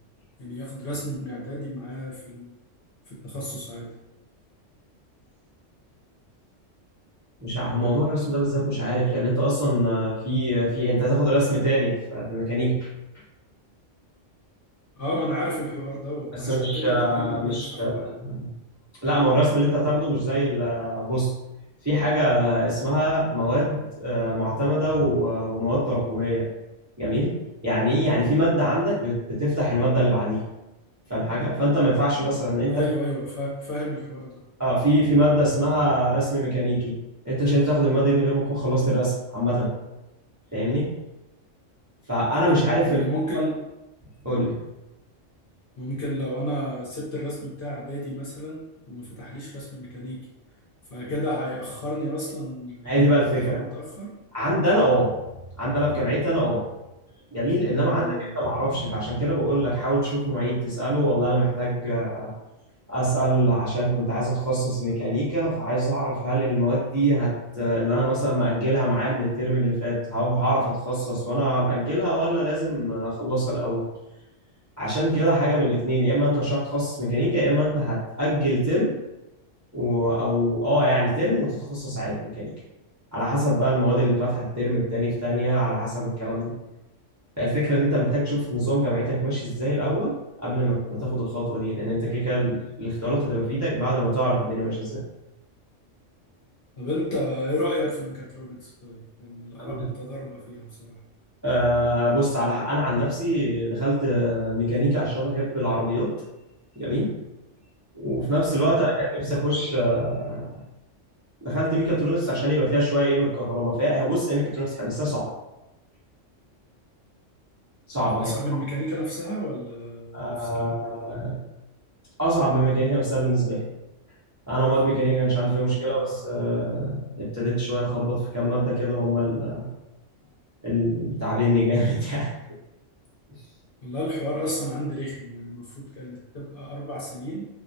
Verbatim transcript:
يعني ياخد رسم من اعدادي معاه في في التخصص عادي. مش ع... موضوع الرسم ده بالذات مش عارف، يعني انت اصلا في في انت هتاخد رسم تاني في الميكانيكا. اه ما انا عارف الحوار ده، بس عشان مش كده التحليل مش بيصعب بقى. لا، ما هو الرسم اللي انت هتاخده مش زي ال- بص، في حاجه اسمها مواد آه، معتمده و- ومواد ترقويه. جميل. يعني ايه؟ يعني في ماده عندك بت- بتفتح الماده اللي بعديها. فاهم حاجه؟ فانت ما ينفعش مثلا ان انت ايوه ايوه فا- فاهم الحوار ده. اه في في ماده اسمها رسم ميكانيكي، انت عشان تاخد الماده دي من غير ما تكون خلصت الرسم عامه. فاهمني؟ فانا مش عارف يعني الموضوع. ممكن قول لي. ممكن لو انا سبت الرسم بتاع اعدادي مثلا وما فتحليش رسم ميكانيكي، فكده هيأخرني اصلا، هي دي بقى اتخرج الفكره. متأخر. عندنا اه عندنا في جامعتي انا اه جميل، انما عندك امم. انت ما اعرفش، فعشان كده بقول لك حاول تشوف معيد تساله، والله انا محتاج اسال عشان كنت عايز اتخصص ميكانيكا، فعايز اعرف هل المواد دي هت اللي انا مثلا ماجلها معايا من الترم اللي فات هو هعرف اتخصص وانا ماجلها، ولا لازم اخلصها الاول. عشان كده حاجه من الاثنين، يا اما انت مش هتتخصص ميكانيكا، يا اما انت هتاجل ترم و... او اه يعني ترم وتتخصص عادي ميكانيكا، على حسب بقى المواد اللي فاتحه الترم التاني في تانية، على حسب الكلام ده. الفكره ان انت محتاج تشوف نظام جامعتك ماشي ازاي الاول قبل ما ما تاخد الخطوه دي، لان انت كده كده الاختيارات هتبقى في ايدك بعد ما تعرف الدنيا ماشيه ازاي. طب انت ايه رأيك في ميكاترونكس؟ طيب من الآراء المتضاربة فيها بصراحة. آه بص، على انا عن نفسي دخلت آه، ميكانيكا عشان بحب العربيات. جميل. وفي نفس الوقت انا كان نفسي اخش آه، دخلت ميكاترونكس عشان يبقى فيها شويه ايه من الكهرباء. فهي بص، هي ميكاترونكس بحسها صعبه. صعبه هي. أصعب من الميكانيكا نفسها ولا نفسها؟ آه اصعب من ميكانيكا نفسها بالنسبه لي. انا مواد ميكانيكا مش عارف ايه مشكله، بس آه ابتديت شويه اخبط في كام ماده كده، هم اللي تعبني جامد يعني. والله الحوار أصلا عندي رخم، يعني المفروض كانت تبقى أربع سنين.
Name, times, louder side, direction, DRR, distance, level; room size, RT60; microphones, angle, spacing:
voice 1, 0.4-2.6 3.1-3.9 15.0-18.0 32.7-34.4 42.8-43.6 45.8-50.3 50.9-54.1 57.8-58.3 96.8-101.0 108.6-108.9 118.1-120.9 125.6-126.1 133.8-137.4, equal, 55° left, -5 dB, 0.7 m, -32 dB
voice 2, 7.4-12.9 16.3-18.5 19.0-21.3 21.8-26.5 27.0-27.4 27.6-30.4 31.1-32.8 34.6-37.0 37.2-39.7 40.5-40.9 42.1-43.0 44.2-44.6 52.8-53.6 54.3-55.2 55.6-56.6 57.3-58.1 58.3-62.3 62.9-73.9 74.8-78.9 79.7-82.5 83.1-86.5 87.4-95.0 99.6-99.8 101.4-106.1 106.7-107.2 107.9-110.5 111.4-115.3 117.9-118.3 120.1-121.4 122.2-123.6 124.5-129.7 130.6-132.3, right 1 dB, 25° right, -9 dB, 0.4 m, -24 dB
2.3 x 2.1 x 2.6 m, 0.95 s
omnidirectional pair, 1.3 m